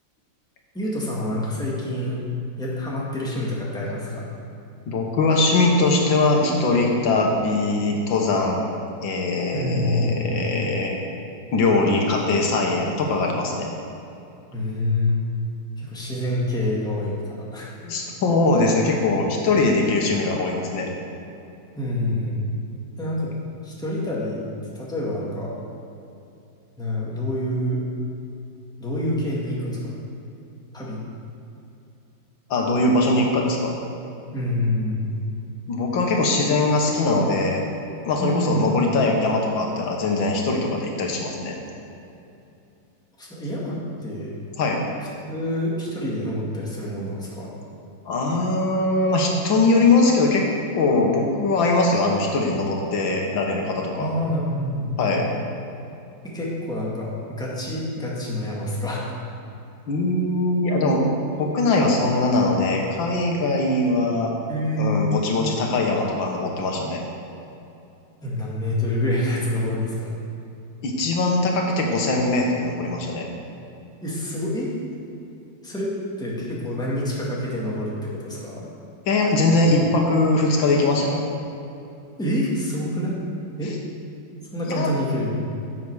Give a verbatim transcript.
ゆうとさんはなんか最近や、ハマってる趣味とかってありますか？僕は趣味としては、一人旅、登山、えー、料理、家庭菜園とかがありますね。うーん。結構自然系が多いのかな。そうですね。結構一人でできる趣味が多いですね。うん。で、なんか、一人旅って例えばなんか、なんやろどういう、どういう系に行くんですか？旅。あ、どういう場所に行くかですか？うん。僕は結構自然が好きなので、まあそれこそ登りたい山とかあったら全然一人とかで行ったりしますね。その山って、はい。普通一人で登ったりするもんなんですか？あー、まあ人によりますけど結構僕は合いますよ。あの一人で登ってられる方とか。ああー、なるほど、なるほど。はい。え結構なんか、ガチ、ガチの山っすか？うーん、いや、でも、国内はそんななので、海外は、えうん、ぼちぼち高い山とか登ってましたね。ー、え何メートルぐらいのやつ登るんですか？一番高くてごせんメートル登りましたね。え、すごい。えそれって結構何日かかけて登るってことですか？いやいや、全然一泊二日で行きましたよ。えすごくない？えそんな簡単に行けるの？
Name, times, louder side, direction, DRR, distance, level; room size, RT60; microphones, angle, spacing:
voice 1, 0.7-2.2 2.6-4.3 9.5-10.4 14.5-15.1 15.8-17.7 21.8-22.4 23.0-23.3 23.6-24.4 24.7-25.5 26.8-27.8 28.8-29.9 30.7-31.0 34.3-35.1 38.2-39.0 43.2-44.3 45.3-47.5 54.0-55.1 56.3-59.0 64.5-65.0 68.2-70.1 74.0-74.7 75.6-75.9 76.2-78.6 82.2-83.1 83.6-83.7 84.5-85.3, left 1 dB, ahead, -6 dB, 1.9 m, -27 dB
voice 2, 4.9-8.7 9.0-11.0 11.5-13.7 17.8-20.9 32.5-33.8 35.7-37.6 38.0-41.6 44.6-44.8 48.1-50.5 50.7-54.1 55.0-55.3 59.9-61.1 61.4-64.3 64.8-67.0 70.8-73.2 79.1-81.2 84.7-84.9, left 2 dB, 80° left, 0 dB, 1.9 m, -21 dB
11.5 x 7.6 x 4.8 m, 2.7 s
omnidirectional pair, 2.1 m